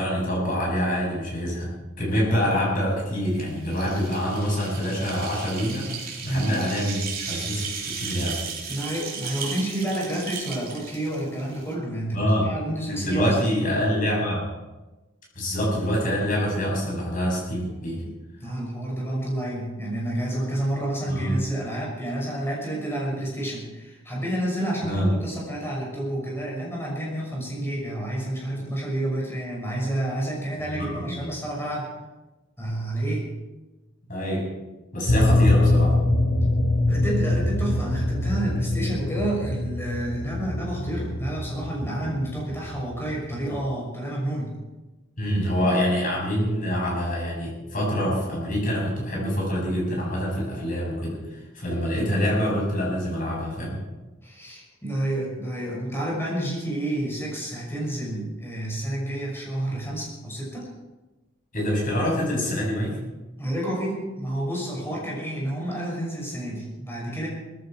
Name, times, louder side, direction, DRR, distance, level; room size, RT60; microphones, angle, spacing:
voice 1, 0.0-1.7 2.0-8.4 12.1-12.5 12.9-14.5 15.3-18.0 21.1-21.4 24.8-25.1 30.8-31.3 34.1-34.4 34.9-36.0 45.2-53.8 61.5-63.0, equal, 40° left, -3 dB, 7.8 m, -26 dB
sound 1, 3.3-11.7, right 6 dB, 45° right, 3.6 m, -35 dB
voice 2, 6.3-6.7 8.7-13.5 18.0-18.1 18.4-31.9 32.6-33.3 36.9-44.5 54.2-60.7 63.4-67.3, right 1 dB, 10° left, -3 dB, 6.2 m, -29 dB
sound 2, 35.1-43.6, left 2 dB, 60° left, 1.4 m, -24 dB
20.0 x 15.0 x 4.6 m, 1.1 s
head